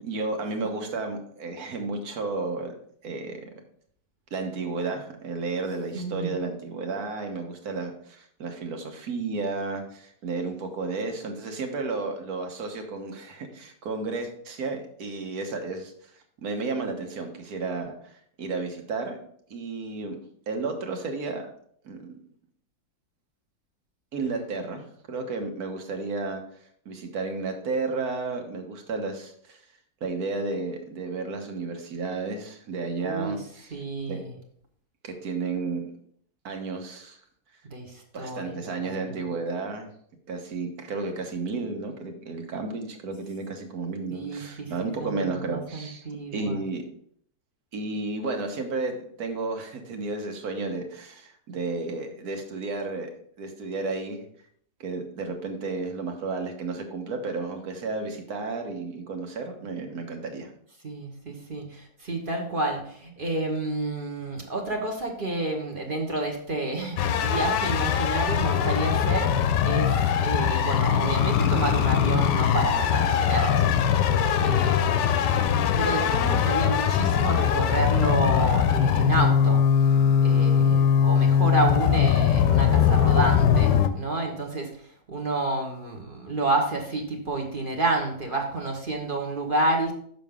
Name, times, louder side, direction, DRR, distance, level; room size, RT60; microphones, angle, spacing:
voice 1, 0.0-2.7 3.0-3.4 4.3-15.9 16.4-19.2 19.5-20.2 20.5-21.5 21.8-22.1 24.1-26.4 26.8-29.6 30.0-33.8 34.1-34.3 35.0-35.9 36.4-37.2 38.1-39.9 40.3-46.0 46.3-46.8 47.7-53.1 53.4-54.3 54.8-60.5, right 3 dB, 60° right, 4 dB, 1.6 m, -32 dB
voice 2, 5.9-6.4 33.0-33.4 33.7-34.3 37.6-39.2 44.1-44.7 45.0-46.6 60.8-73.9 74.4-75.2 75.8-79.6 80.2-89.9, right 2 dB, 35° right, 2 dB, 1.0 m, -30 dB
sound 1, 67.0-83.9, left 8 dB, 80° left, 1.2 m, -21 dB
6.7 x 6.1 x 3.6 m, 0.63 s
omnidirectional pair, 1.9 m